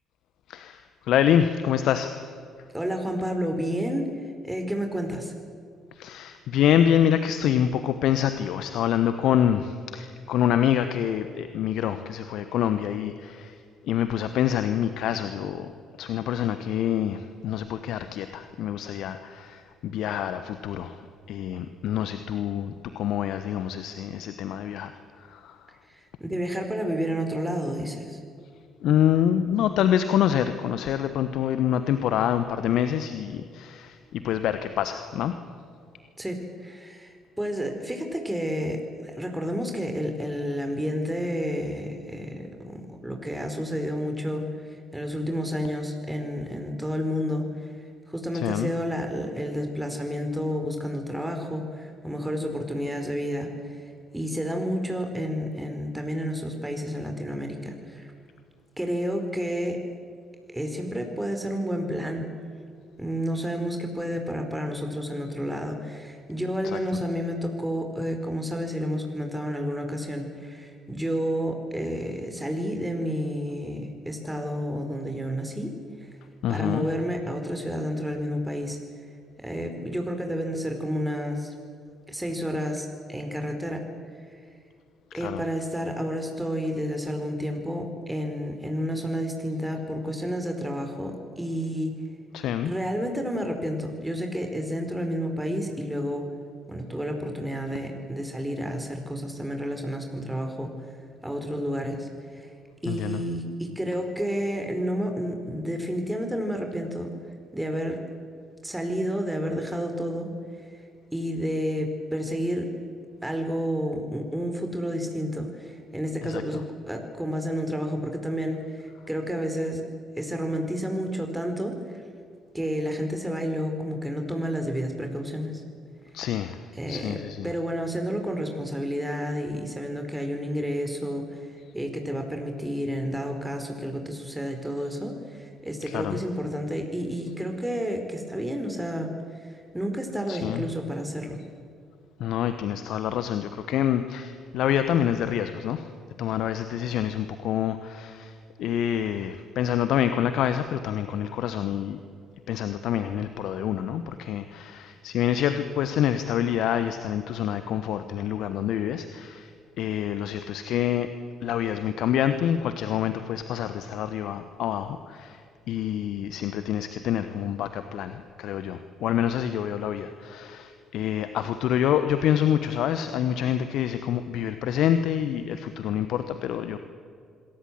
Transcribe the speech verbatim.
Hola Eli, ¿cómo estás? Hola Juan Pablo, ¿bien? Eh, ¿qué me cuentas? Bien, bien, mira que estoy un poco pensativo. Estaba hablando con, con una amiga que eh, migró, que se fue de Colombia y, y me puse a pensar en mi caso. Yo soy una persona que no se puede quedar quieta y me gustaría viajar a futuro. Eh, no sé tú, tú cómo veas, digamos, ese, ese tema de viajar. De viajar para vivir en otro lado, dices. Mm, no, tal vez conocer, conocer de pronto en una temporada, un par de meses y, y pues ver qué pasa, ¿no? Sí. Pues eh, fíjate que recordemos que el, el ambiente, eh, lo que ha sucedido mucho en los últimos años en, en todo el mundo, Sí, justamente ha sido la- el desplazamiento buscando trabajo o mejores oportunidades de vida. Y se da mucho en, en- también en nuestros países en Latinoamérica. Creo que eh, siempre puede ser un buen plan. No sabemos qué puede para, para nosotros en otro lado. Yo al exacto. menos a mí me tocó, eh, como sabes y lo hemos comentado en alguna ocasión, yo eh, salí de mi estado donde yo nací para Ujú. moverme a otra ciudad dentro del mismo país. Eh, yo creo que deben de ser como unas seis horas en carretera. Eh, Claro. para estar, ahora estoy desde hace algún tiempo en, en una zona distinta por cuestiones de trabajo y Sí. realmente no me arrepiento. Yo sé que es dentro del mismo país y luego, bueno, tuve la oportunidad de, de salir a hacer cosas también relacionadas con trabajo a otros lugares. Entiendo. Y, y creo que no me- definitivamente no me arrepiento de haber salido, de haber dejado todo y de perseguir algo, un futuro distinto. En este caso, pues Exacto. con base en un trabajo, porque también creo que a veces se romantiza mucho tanto que la gente se va y luego como que no toma las debidas precauciones. Sí, sí, sí, Eh, sí. pero bueno, haciéndolo con responsabilidad y sabiendo que hay un ingreso eh, que te va a permitir en dado caso que algo te suceda y todo eso, este, creo que Claro. es importante y, y creo que, que está bien, o sea, nunca es tarde Sí. incluso para hacerlo. No, y tienes toda la razón. Yo creo que mm, la vida también es de riesgos, ¿no? De tomar a veces decisiones un poco eh, pensando también con la cabeza, pero también con el corazón y, y pensando también en el pro de uno, ¿no? Porque si bien es cierto, puedes tener estabilidad y estar en tu zona de confort, en el lugar donde vives, eh, lo cierto es que la vida es muy cambiante y en cualquier momento puedes pasar de estar arriba a abajo y siempre tienes que tener como un backup plan, creo yo, o al menos así yo veo la vida. Eh, a futuro yo, yo pienso mucho, ¿sabes? Hay mucha gente que dice como vive el presente y el futuro no importa, pero yo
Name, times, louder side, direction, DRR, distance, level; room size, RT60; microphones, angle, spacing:
voice 1, 0.5-2.3 5.9-15.7 16.0-21.0 21.3-25.7 28.8-35.4 48.3-48.7 66.6-66.8 76.4-76.8 85.1-85.4 92.3-92.7 102.9-103.2 116.2-116.6 126.1-127.5 135.9-136.2 140.3-140.7 142.2-145.9 146.2-152.0 152.5-161.1 161.4-165.4 165.7-176.8, left 10 dB, 65° left, 10 dB, 1.2 m, -26 dB
voice 2, 2.7-4.1 4.4-5.3 25.9-28.2 36.2-47.7 48.1-58.1 58.8-59.8 60.5-62.3 63.0-76.1 76.5-78.8 79.4-81.5 82.1-83.8 84.2-84.4 85.1-91.9 92.6-96.3 96.7-100.7 101.2-102.5 102.8-107.1 107.5-108.0 108.6-110.3 111.1-112.7 113.2-119.9 120.2-122.0 122.5-125.6 126.8-127.2 127.4-141.4, equal, 10° right, 4 dB, 4.7 m, -30 dB
27.5 x 22.0 x 7.8 m, 2.4 s
figure-of-eight pair, 45°, 0 cm